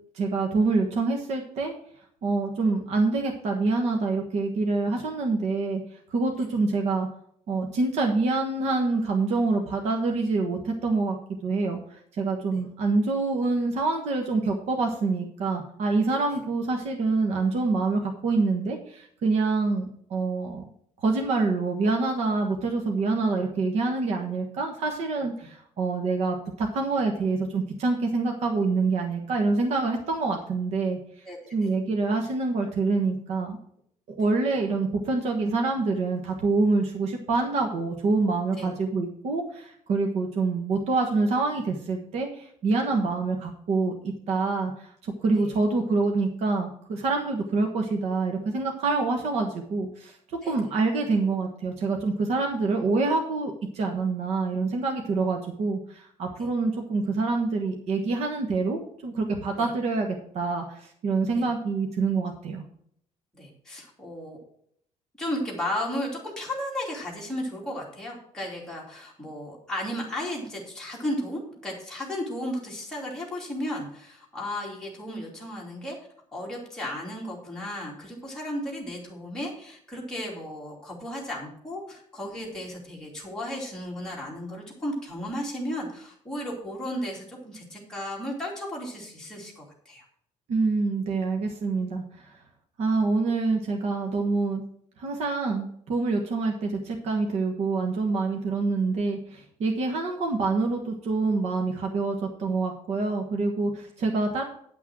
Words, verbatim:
제가 도움을 요청했을 때 어 좀 "안 되겠다. 미안하다." 이렇게 얘기를 하셨는데 그것도 좀 제가 어 진짜 미안한 감정으로 받아들이지를 못했던 것 같기도 해요. 제가 네. 좀 안 좋은 상황들을 좀 겪어 봤으니까 '아 이 네. 사람도 사실은 안 좋은 마음을 갖고 있는데 그냥 어 거짓말로 "미안하다. 못 해 줘서 미안하다." 이렇게 얘기하는 게 아닐까? 사실은 어 '내가 부탁한 거에 대해서 좀 귀찮게 생각하고 있는 게 아닐까?' 이런 생각을 했던 것 같은데 지금 네네네. 얘기를 하시는 걸 들으니까 네. 원래 이런 보편적인 사람들은 다 도움을 주고 싶어 한다고 좋은 마음을 네. 가지고 있고 그리고 좀 못 도와주는 상황이 됐을 때 미안한 마음을 갖고 있다. 저 그리고 네. 저도 그러니까 '그 사람들도 그럴 것이다.' 이렇게 생각하라고 하셔 가지고 쪼끔 네네. 알게 된 것 같아요. 제가 좀 '그 사람들을 오해하고 있지 않았나.' 이런 생각이 들어 가지고 네. '앞으로는 쪼끔 그 사람들이 얘기하는 대로 좀 그렇게 네. 받아들여야겠다.' 이런 네. 생각이 드는 것 같아요. 네. 어 좀 이렇게 마음을 쪼끔 편안하게 가지시면 좋을 것 같아요. 그러니까 내가 뭐 아니면 아예 인제 작은 도움? 그러니까 작은 도움부터 시작을 해 보시면 '아 이게 도움을 요청하는 게 어렵지 않은 거구나. 그리고 사람들이 내 도움에 그렇게 뭐 거부하지 않고 거기에 대해서 되게 좋아해 주는구나.'라는 거를 쪼끔 경험하시면 오히려 고런 데에서 쪼끔 죄책감을 떨쳐 버리실 수 있으실 것 같아요. 음 네 알겠습니다. 아 오늘 제가 너무 항상 도움을 요청할 때 죄책감이 들고 안 좋은 마음이 들었는데 얘기하는 것만으로도 좀 마음이 가벼워졌던 것 같고요. 그리고 제가 딱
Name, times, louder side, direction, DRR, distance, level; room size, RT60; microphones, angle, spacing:
voice 1, 0.1-1.7 2.2-5.8 6.1-7.1 7.5-11.2 11.4-11.8 12.1-20.7 21.0-31.2 31.5-33.6 34.2-62.6 90.5-92.3 92.8-94.6 95.0-104.4, right 3 dB, 55° right, 2 dB, 1.3 m, -26 dB
voice 2, 31.2-31.7 38.5-38.7 45.4-45.5 50.4-50.7 59.6-59.7 61.3-61.5 63.4-64.4 65.2-75.9 76.3-90.0, left 1 dB, 5° left, -4 dB, 2.8 m, -34 dB
10.5 x 6.1 x 6.1 m, 0.66 s
cardioid pair, 175°, 13 cm